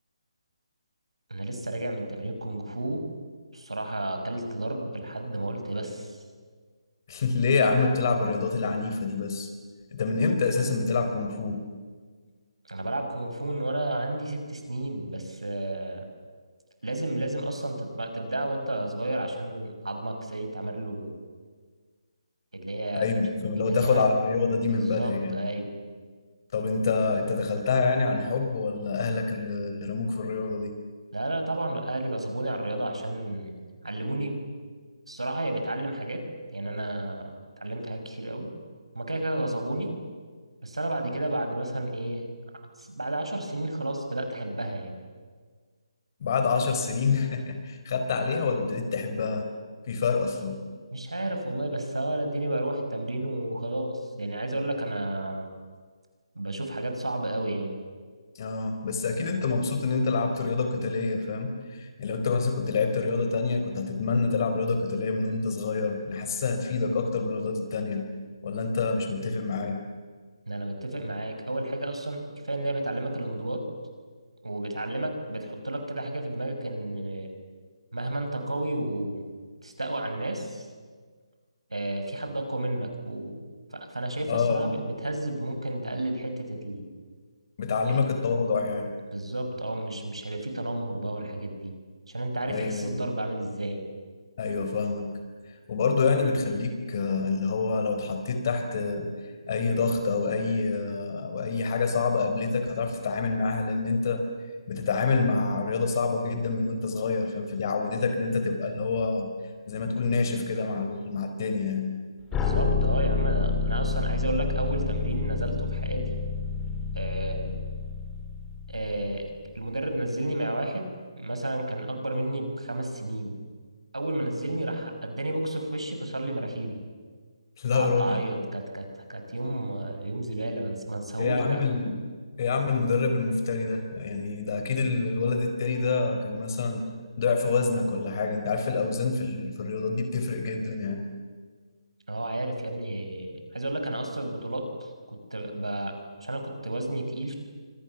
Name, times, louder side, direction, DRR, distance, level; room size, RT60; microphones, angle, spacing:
voice 1, 1.3-3.1 3.5-6.1 12.7-16.0 16.8-21.2 22.5-23.1 23.5-24.0 24.7-25.7 31.1-33.5 33.8-34.4 35.1-36.2 36.5-37.3 37.6-38.5 38.9-39.9 40.6-42.3 42.8-44.9 50.6-55.5 56.3-57.8 70.5-73.7 74.4-77.3 77.9-79.2 79.6-80.7 81.7-83.4 83.7-86.8 87.9-88.0 89.1-91.7 92.1-93.8 112.3-116.2 117.0-117.5 118.7-119.2 119.5-120.9 121.2-123.4 123.9-126.8 127.7-131.6 142.1-144.9 145.3-147.3, right 1 dB, 85° right, 5 dB, 6.2 m, -31 dB
voice 2, 7.1-9.5 9.9-11.6 22.9-25.4 26.5-30.7 46.2-49.5 49.9-50.6 58.3-68.1 68.4-69.8 84.3-84.7 87.6-88.9 92.5-93.0 94.4-95.1 95.5-99.1 99.5-104.2 104.7-109.3 109.7-111.9 127.6-128.2 131.2-132.0 132.4-136.8 137.2-141.0, left 4 dB, 40° left, 6 dB, 4.5 m, -27 dB
sound 1, 112.3-119.2, left 4 dB, 10° left, 3.5 m, -28 dB
27.5 x 25.0 x 7.2 m, 1.5 s
figure-of-eight pair, 150°, 3 cm